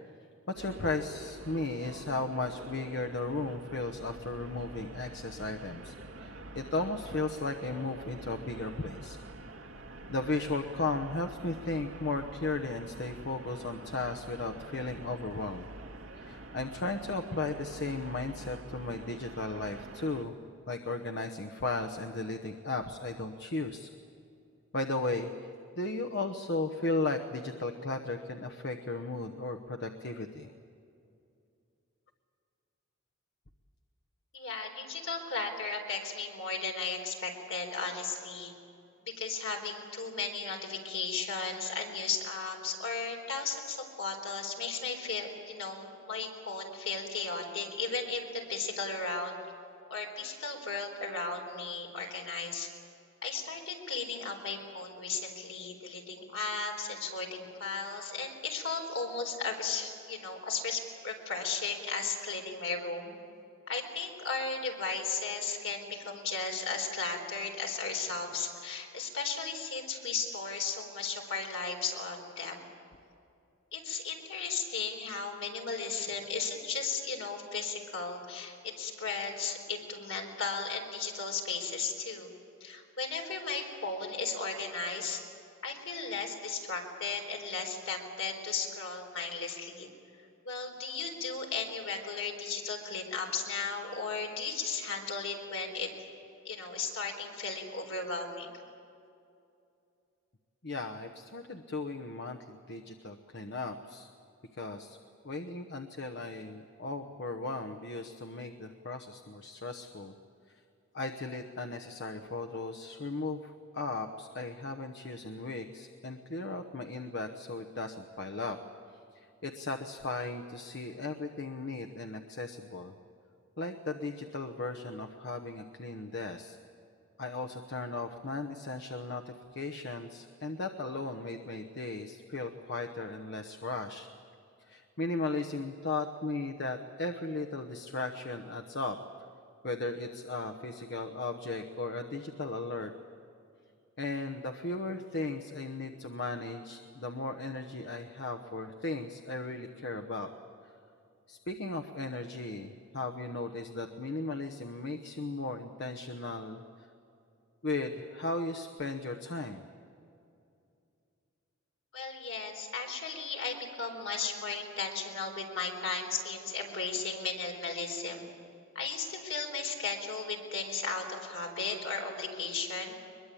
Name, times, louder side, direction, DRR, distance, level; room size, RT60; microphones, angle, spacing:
voice 1, 0.5-5.9 6.2-9.2 10.1-15.7 16.1-20.3 20.7-23.9 24.7-30.5 100.6-104.1 104.5-105.0 105.2-110.1 110.9-118.6 119.1-122.9 123.6-126.6 127.2-134.1 134.7-139.0 139.6-142.9 144.0-150.3 151.3-156.6 157.6-159.6, left 3 dB, 60° left, 6 dB, 1.0 m, -36 dB
sound 1, 0.5-20.2, right 2 dB, 65° right, 2.2 m, -46 dB
voice 2, 34.3-38.5 39.0-49.4 49.9-52.7 53.2-63.1 63.7-72.7 73.7-82.3 82.6-85.2 85.6-89.9 90.4-95.9 96.4-98.5 161.9-168.3 168.7-172.9, left 4 dB, 75° left, 2 dB, 4.2 m, -35 dB
22.5 x 22.0 x 8.5 m, 2.6 s
head